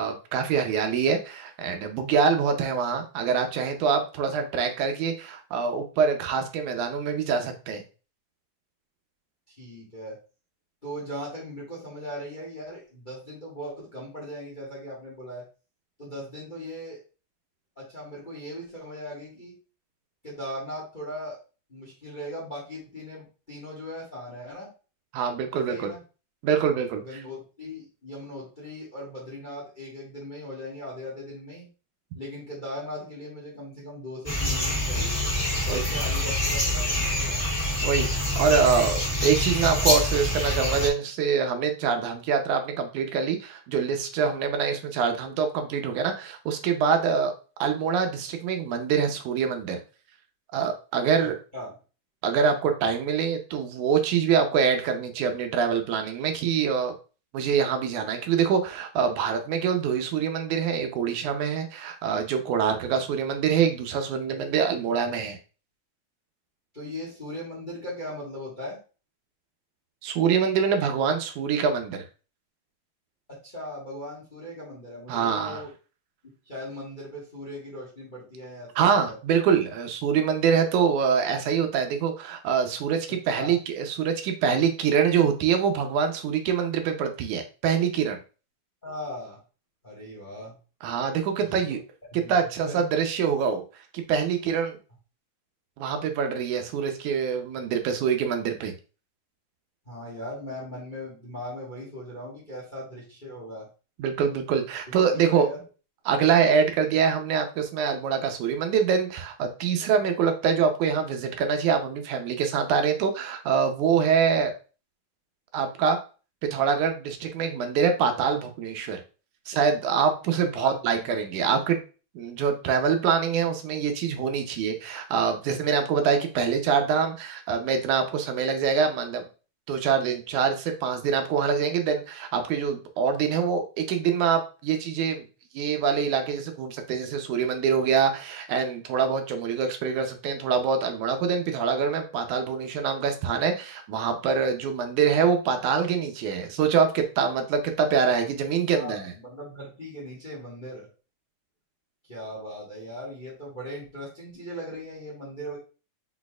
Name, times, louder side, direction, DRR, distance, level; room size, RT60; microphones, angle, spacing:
voice 1, 0.0-7.8 25.1-25.9 26.4-27.2 35.7-35.9 37.8-47.3 47.6-49.8 50.5-51.4 52.2-56.9 57.3-65.4 70.0-72.0 75.1-75.6 78.8-88.2 90.8-91.8 92.3-93.6 93.9-94.8 95.8-98.7 104.0-105.5 106.1-114.5 115.5-116.0 116.5-119.0 119.5-121.8 122.2-129.2 129.7-135.3 135.5-149.1, right 6 dB, 85° right, 5 dB, 2.2 m, -25 dB
voice 2, 9.5-10.2 10.8-15.4 16.0-17.0 17.8-19.5 20.2-21.4 21.7-24.7 25.5-26.0 27.0-31.7 32.1-35.2 35.6-37.4 51.5-51.7 66.7-68.8 73.3-75.7 76.4-79.2 83.3-83.6 88.8-89.4 89.8-90.6 91.5-91.8 92.1-92.3 92.6-92.8 99.8-103.7 105.1-105.6 120.5-121.0 148.7-150.9 152.1-155.6, left 1 dB, 25° left, -5 dB, 1.0 m, -38 dB
sound 1, 34.3-40.9, left 1 dB, 10° left, 1.7 m, -26 dB
5.6 x 4.1 x 2.3 m, 0.35 s
omnidirectional pair, 3.4 m